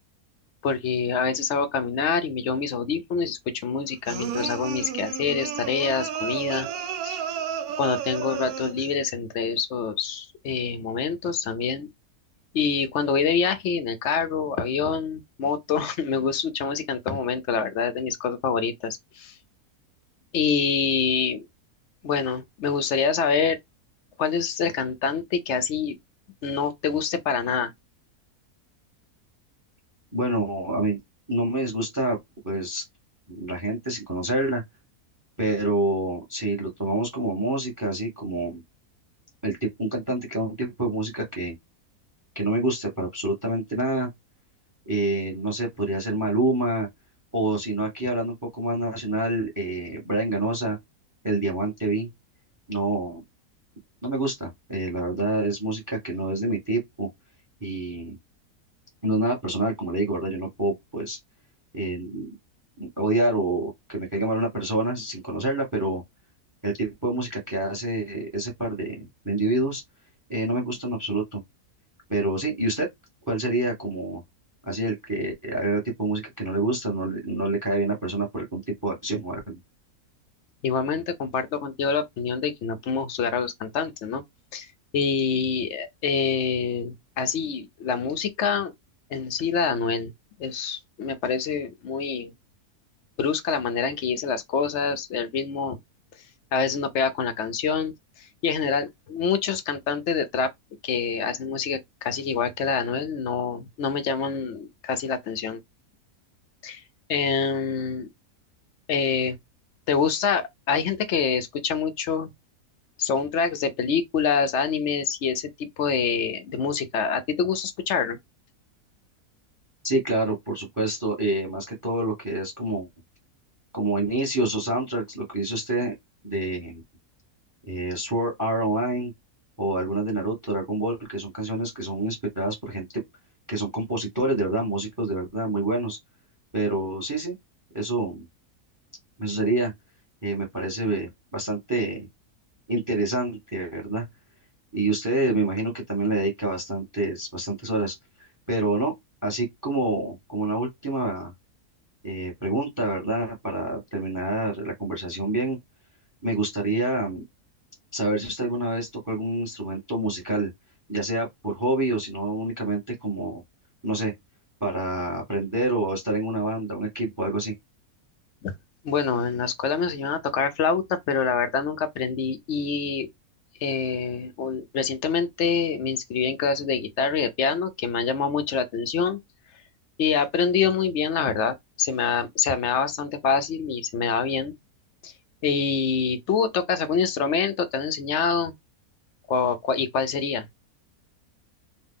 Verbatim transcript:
porque a veces hago a caminar y me llevo mis audífonos y escucho música mientras hago mis quehaceres, tareas, comida. Cuando tengo ratos libres entre esos eh, momentos también. Y cuando voy de viaje, en el carro, avión, moto, me gusta escuchar música en todo momento, la verdad es de mis cosas favoritas. Y bueno, me gustaría saber cuál es el cantante que así no te guste para nada. Bueno, a mí no me disgusta pues la gente sin conocerla, pero si lo tomamos como música, así como el tipo, un cantante que haga un tipo de música que, que no me guste para absolutamente nada, eh, no sé, podría ser Maluma, o si no aquí hablando un poco más nacional, eh, Brian Ganosa, El Diamante Vi, no, no me gusta, eh, la verdad es música que no es de mi tipo y no es nada personal, como le digo, ¿verdad? Yo no puedo pues eh, odiar o que me caiga mal una persona sin conocerla, pero el tipo de música que hace ese par de, de individuos eh, no me gusta en absoluto. Pero sí, ¿y usted? ¿Cuál sería como así el que haga el tipo de música que no le gusta, no le, no le cae bien a la persona por algún tipo de acción o algo? Igualmente comparto contigo la opinión de que no podemos juzgar a los cantantes, ¿no? Y eh, así, la música en sí, la de Anuel, es, me parece muy brusca la manera en que dice las cosas, el ritmo a veces no pega con la canción. Y en general, muchos cantantes de trap que hacen música casi igual que la de Anuel no, no me llaman casi la atención. Em, eh, ¿Te gusta? Hay gente que escucha mucho soundtracks de películas, animes y ese tipo de, de música. ¿A ti te gusta escucharlo? Sí, claro, por supuesto, eh, más que todo lo que es como, como inicios o soundtracks, lo que hizo usted de eh, Sword Art Online o algunas de Naruto, Dragon Ball, que son canciones que son inspiradas por gente que son compositores de verdad, músicos de verdad muy buenos. Pero sí, sí, eso, eso sería, eh, me parece eh, bastante interesante, ¿verdad? Y usted me imagino que también le dedica bastantes, bastantes horas, pero no, así como, como una última eh, pregunta, ¿verdad? Para terminar la conversación bien, me gustaría mm, saber si usted alguna vez tocó algún instrumento musical, ya sea por hobby o si no únicamente como, no sé, para aprender o estar en una banda, un equipo, algo así. Bueno, en la escuela me enseñaron a tocar flauta, pero la verdad nunca aprendí. Y eh, ul- recientemente me inscribí en clases de guitarra y de piano, que me han llamado mucho la atención. Y he aprendido muy bien, la verdad. Se me da, se me da bastante fácil y se me da bien. ¿Y tú tocas algún instrumento? ¿Te han enseñado? ¿Cuál- cuál- ¿Y cuál sería?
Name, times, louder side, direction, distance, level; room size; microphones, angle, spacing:
voice 1, 0.6-6.7 7.0-7.2 7.8-11.9 12.5-19.4 20.3-21.5 22.0-23.6 24.2-26.0 26.4-27.7 80.6-84.2 84.5-84.7 84.9-88.7 89.1-90.1 90.4-92.3 93.2-95.8 96.5-97.9 98.2-100.5 100.8-105.6 106.6-106.8 107.1-108.1 108.9-109.4 109.9-112.3 113.0-118.2 168.4-168.5 168.8-173.1 173.6-179.2 180.0-184.5 185.0-185.1 185.4-188.5 189.3-190.5, left 6 dB, 65° left, 0.7 m, -26 dB
sound 1, 4.1-9.0, right 9 dB, 75° right, 1.1 m, -32 dB
voice 2, 30.1-31.0 31.3-32.2 32.4-32.8 33.3-34.6 35.4-38.6 39.4-41.5 42.3-44.1 44.8-46.9 47.3-50.8 51.2-52.1 52.7-53.2 54.0-57.1 57.6-58.2 59.0-61.2 61.7-62.3 62.8-66.0 66.6-69.8 70.3-71.4 72.1-72.9 73.3-74.2 74.7-79.6 119.8-122.9 123.7-125.9 126.2-126.8 127.7-129.1 129.6-132.8 133.5-136.0 136.5-137.3 137.7-138.2 139.2-139.7 140.2-142.1 142.7-144.0 144.7-148.0 148.5-148.9 149.2-151.3 152.0-155.6 156.2-157.2 157.9-160.5 160.9-163.4 163.8-164.1 164.6-167.5, right 2 dB, 15° right, 0.8 m, -27 dB
3.1 x 2.2 x 3.5 m
omnidirectional pair, 1.6 m